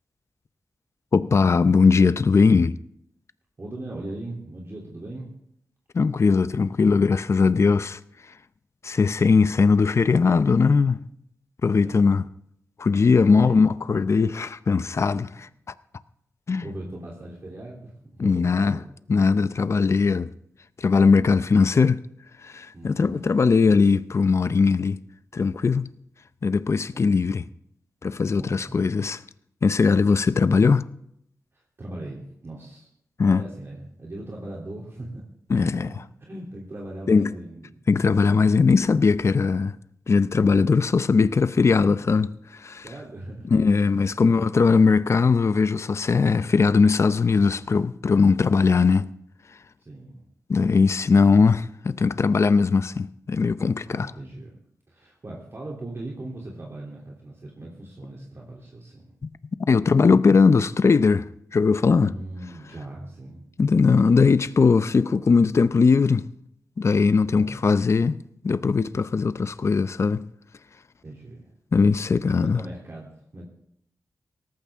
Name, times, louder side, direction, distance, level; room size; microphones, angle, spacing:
voice 1, 1.1-2.8 5.9-8.0 8.8-11.0 11.6-12.2 12.8-15.5 16.5-16.6 18.2-18.8 19.1-20.3 20.8-22.0 22.4-25.0 25.3-25.9 26.4-27.4 28.0-29.2 29.6-30.9 33.2-33.4 35.5-35.9 37.1-37.3 37.9-39.8 40.1-42.8 43.5-49.1 50.5-54.1 59.7-61.3 61.5-62.1 63.6-66.2 66.8-68.2 68.4-70.2 71.7-72.6, left 4 dB, 50° left, 0.6 m, -20 dB
voice 2, 3.6-5.3 11.8-12.2 13.3-13.6 15.3-15.4 16.6-18.9 22.7-23.4 26.8-27.2 28.3-28.8 30.3-30.4 31.5-32.9 33.2-35.2 35.5-37.7 42.8-43.5 43.9-44.0 49.8-50.2 53.8-54.6 54.9-59.1 62.0-63.4 67.3-67.7 71.0-71.5 72.4-73.5, right 1 dB, 45° right, 3.0 m, -39 dB
18.0 x 14.5 x 3.6 m
cardioid pair, 75°, 6 cm